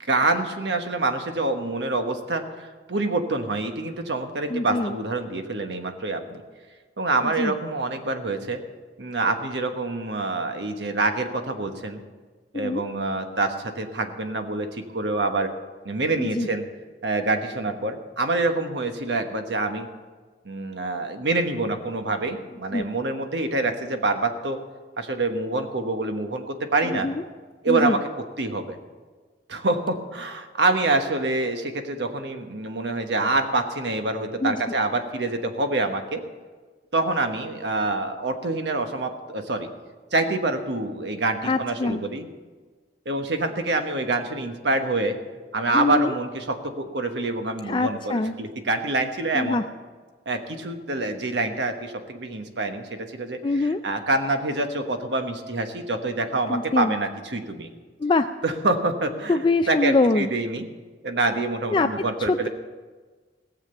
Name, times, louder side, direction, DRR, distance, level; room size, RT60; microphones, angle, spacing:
voice 1, 0.0-6.4 7.0-8.6 9.0-12.0 12.5-15.5 15.8-16.6 17.0-19.9 20.4-24.6 25.0-27.1 27.6-28.0 28.4-28.8 29.5-36.2 36.9-39.7 40.1-42.3 43.0-45.2 45.5-49.6 50.3-53.4 53.8-57.7 58.4-59.4 59.7-60.7 61.0-62.5, right 2 dB, 85° right, 6 dB, 1.3 m, -26 dB
voice 2, 4.5-4.9 7.2-7.5 12.5-12.8 16.2-16.5 22.7-22.9 26.9-27.1 27.7-28.0 34.4-34.6 41.4-42.0 45.7-46.1 47.7-48.3 49.3-49.6 53.4-53.8 56.5-56.9 58.0-58.3 59.3-60.3 61.7-62.5, left 3 dB, 30° left, 7 dB, 0.3 m, -24 dB
17.0 x 7.4 x 6.9 m, 1.4 s
head